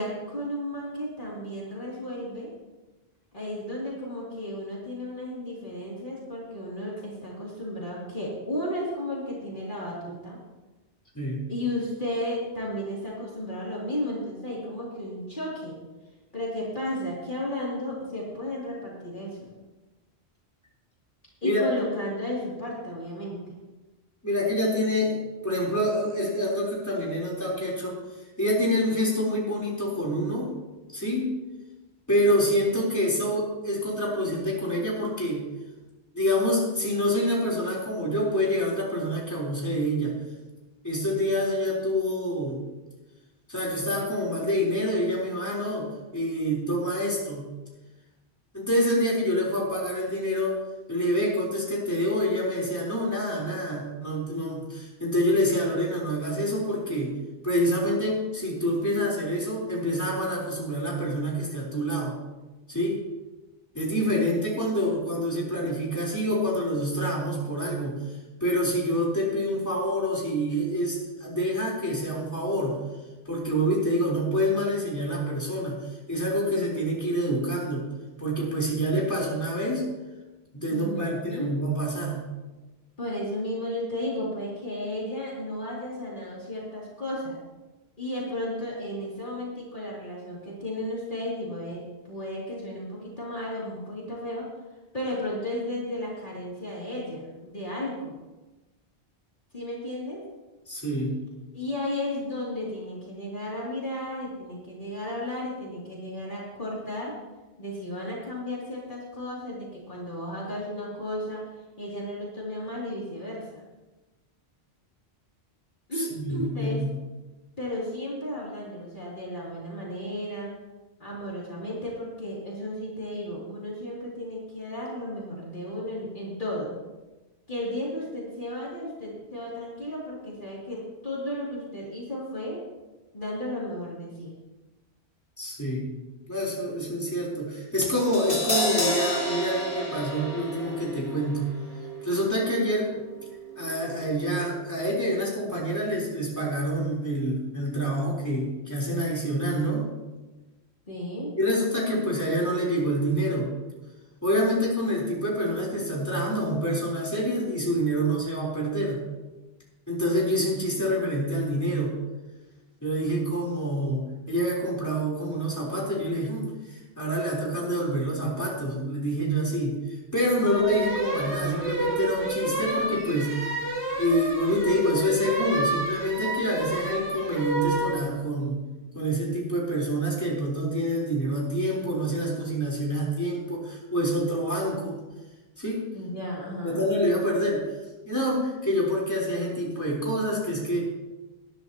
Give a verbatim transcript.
con un man que también resuelve, ahí es donde como que uno tiene unas indiferencias porque uno está acostumbrado que uno es como el que tiene la batuta Sí, y usted también está acostumbrado a lo mismo, entonces hay como que un choque. Pero ¿qué pasa? Que hablando se pueden repartir eso y mira, colocando de su parte, obviamente. mira que ella tiene, por ejemplo, es algo que también he notado que ha hecho, ella tiene un gesto muy bonito con uno, ¿sí? Pero siento que eso es contraproducente con ella porque, digamos, si no soy una persona como yo, puede llegar otra persona que abuse de ella. Estos días ella tuvo, o sea, yo estaba como mal de dinero y ella me dijo, ah, no, eh, toma esto. Entonces el día que yo le fui a pagar el dinero, yo le dije, ve, ¿cuánto es que te debo? Y ella me decía, no, nada, nada, no, no. Entonces yo le decía, Lorena, no hagas eso porque precisamente si tú empiezas a hacer eso, empiezas a mal acostumbrar a la persona que esté a tu lado, ¿sí? Es diferente cuando, cuando se planifica así o cuando los dos trabajamos por algo. Pero si yo te pido un favor o si es, deja que sea un favor. Porque vuelvo y te digo, no puedes mal enseñar a la persona. Es algo que se tiene que ir educando. Porque pues si ya le pasó una vez, entonces no puede que le va a pasar. Por eso mismo yo te digo, pues que ella no haya sanado ciertas cosas. Y de pronto en este momentico la relación que tienen ustedes, digo, eh, puede que suene un poquito malo, un poquito feo, pero de pronto es desde la carencia de ella, de algo. ¿Sí me entiendes? Sí, Y ahí es donde tienen que llegar a mirar, y tienen que llegar a hablar, y tienen que llegar a acordar de si van a cambiar ciertas cosas, de que cuando vos hagas una cosa, ella no lo tome a mal y viceversa. Entonces, sí. pero siempre hablando, o sea, de la buena manera, amorosamente, porque eso sí te digo, uno siempre tiene que dar lo mejor de uno en, en todo. Que el día que usted se vaya, usted se va tranquilo porque sabe que todo lo que usted hizo fue dando lo mejor de sí. Sí, no, eso, eso es cierto. Es como, es como ella, ella me pasó lo último que te cuento. Resulta que ayer a, a ella, a ella y unas compañeras les, les pagaron el, el trabajo que, que hacen adicional, ¿no? Y Sí, resulta que pues a ella no le llegó el dinero. Obviamente con el tipo de personas que están trabajando, son personas serias y su dinero no se va a perder. Entonces yo hice un chiste referente al dinero. Yo le dije como, ella había comprado como unos zapatos, yo le dije, "Mm, ahora le va a tocar devolver los zapatos", le dije yo así. Pero no lo dije como para nada, simplemente era un chiste porque pues, eh, bueno, te digo, eso es seguro, simplemente que a veces hay inconvenientes con, la- con, con ese tipo de personas que de pronto no tienen dinero a tiempo, no hacen las consignaciones a tiempo, o es otro banco, ¿sí? ya, Entonces no le ajá. iba a perder. Y no, que yo porque hacía ese tipo de cosas, que es que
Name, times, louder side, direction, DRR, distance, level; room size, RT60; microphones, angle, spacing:
voice 1, 0.0-2.5 3.3-10.4 11.5-15.8 16.3-19.6 21.4-23.6 80.7-81.5 83.0-87.4 88.0-94.4 94.9-98.2 99.5-100.2 101.5-107.1 107.6-111.4 111.8-113.6 115.9-116.8 117.6-120.5 121.0-126.8 127.5-132.6 133.1-134.3 142.9-143.0 150.9-151.3 170.4-170.6 185.9-186.9, left 1 dB, 50° left, -6 dB, 3.2 m, -34 dB
voice 2, 21.4-21.8 24.2-27.9 28.4-30.5 30.9-31.4 32.1-35.4 36.1-40.1 40.8-42.6 43.5-47.5 48.5-50.6 50.9-57.1 57.4-62.1 62.7-63.0 63.7-68.0 68.4-72.8 73.3-75.8 76.1-77.9 78.2-79.9 80.5-82.3 100.7-101.2 116.0-116.9 135.4-135.9 136.3-141.5 142.0-142.9 143.6-149.9 151.4-153.5 154.2-159.0 159.9-161.9 162.8-169.8 170.1-173.7 174.0-178.6 178.9-185.0 185.6-185.8 186.6-187.7 188.1-190.8, equal, 15° left, -5 dB, 3.8 m, -27 dB
Crash cymbal, 137.9-144.1 144.4-144.5, equal, 30° left, 2.9 m, -32 dB
sound 1, 170.5-178.0, right 1 dB, 65° right, 3.0 m, -30 dB
20.5 x 11.0 x 3.0 m, 1.1 s
omnidirectional pair, 1.1 m